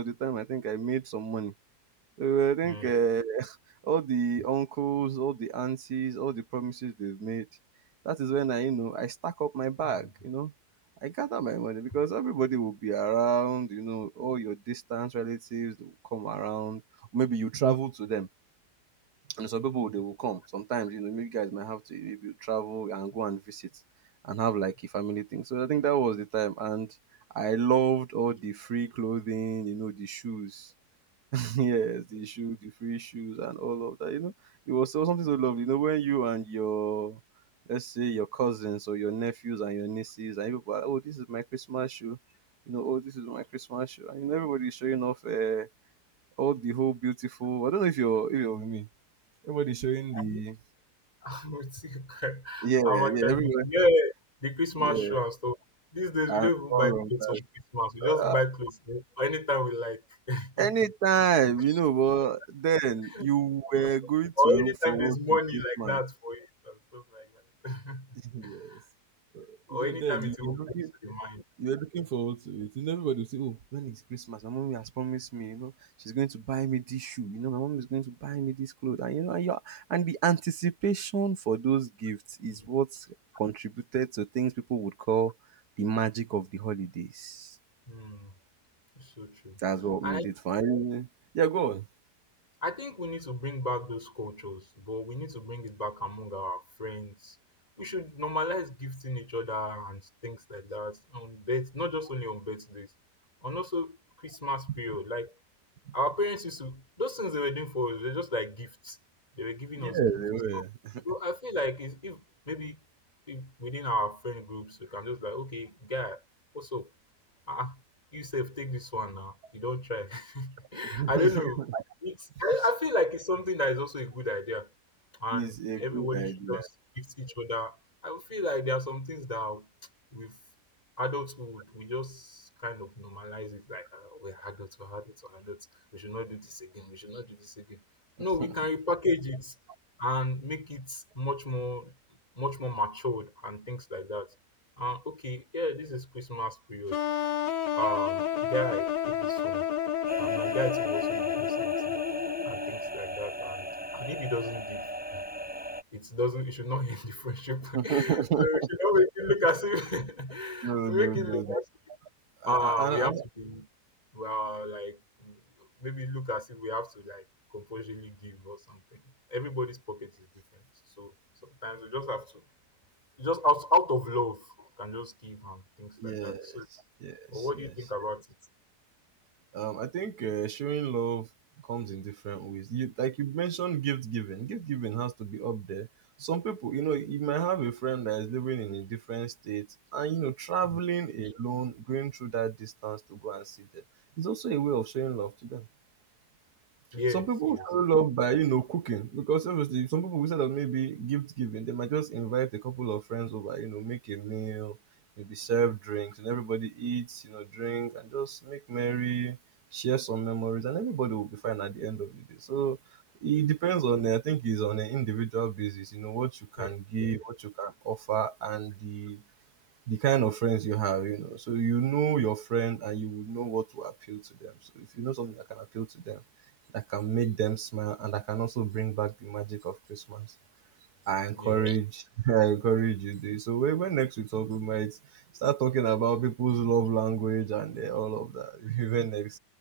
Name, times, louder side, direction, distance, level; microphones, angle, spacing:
voice 1, 0.0-1.5 2.2-3.6 3.8-7.5 8.1-10.5 11.0-16.8 17.1-18.3 19.3-23.6 24.2-27.0 27.4-30.7 31.3-34.3 34.7-37.2 37.7-42.2 42.7-45.7 46.4-48.9 49.4-50.5 52.6-53.7 54.8-55.2 56.3-57.4 58.0-58.4 60.6-65.2 65.5-66.0 68.2-68.8 69.3-70.9 71.6-75.7 76.0-83.1 83.4-85.3 85.8-87.6 89.6-91.1 91.3-91.9 105.9-106.0 109.8-111.0 120.9-121.8 125.3-126.7 138.4-138.5 157.7-158.5 160.6-161.6 162.4-163.2 176.0-177.7 179.5-181.3 181.7-185.9 186.2-189.7 189.9-193.8 194.2-195.6 197.1-204.8 205.2-209.4 209.7-212.8 213.2-219.2 219.9-226.2 226.7-230.3 231.1-235.0 235.4-239.4, right 8 dB, 65° right, 1.8 m, -30 dB
voice 2, 51.2-54.1 54.4-55.6 55.9-57.5 57.7-60.0 60.3-60.7 61.7-61.8 62.8-63.3 63.8-63.9 64.4-67.3 67.6-68.2 68.4-68.8 69.7-70.6 71.0-71.4 82.5-82.7 87.9-88.3 89.0-89.6 90.0-90.3 92.6-97.3 97.8-102.9 103.4-104.0 104.2-105.3 105.9-109.0 109.4-110.0 110.5-110.6 111.0-112.8 113.3-116.2 116.5-116.9 117.5-117.8 118.1-121.6 122.0-124.7 125.2-126.7 126.9-127.8 128.0-129.7 130.1-130.4 131.0-135.7 135.9-137.8 138.2-139.5 140.0-141.9 142.3-144.3 144.8-147.0 147.7-149.7 150.2-152.0 152.4-155.2 155.9-161.6 162.5-163.7 164.1-165.4 165.8-167.2 167.5-169.0 169.3-170.4 171.0-171.1 171.6-172.4 173.2-176.7 177.3-178.3 190.6-190.8 196.9-197.6 216.6-216.7 217.0-217.2 231.3-231.8, left 1 dB, 20° left, 6.4 m, -32 dB
sound 1, 146.9-152.7, left 10 dB, 90° left, 1.9 m, -30 dB
sound 2, 150.1-155.8, right 1 dB, 5° right, 5.7 m, -36 dB
omnidirectional pair, 1.8 m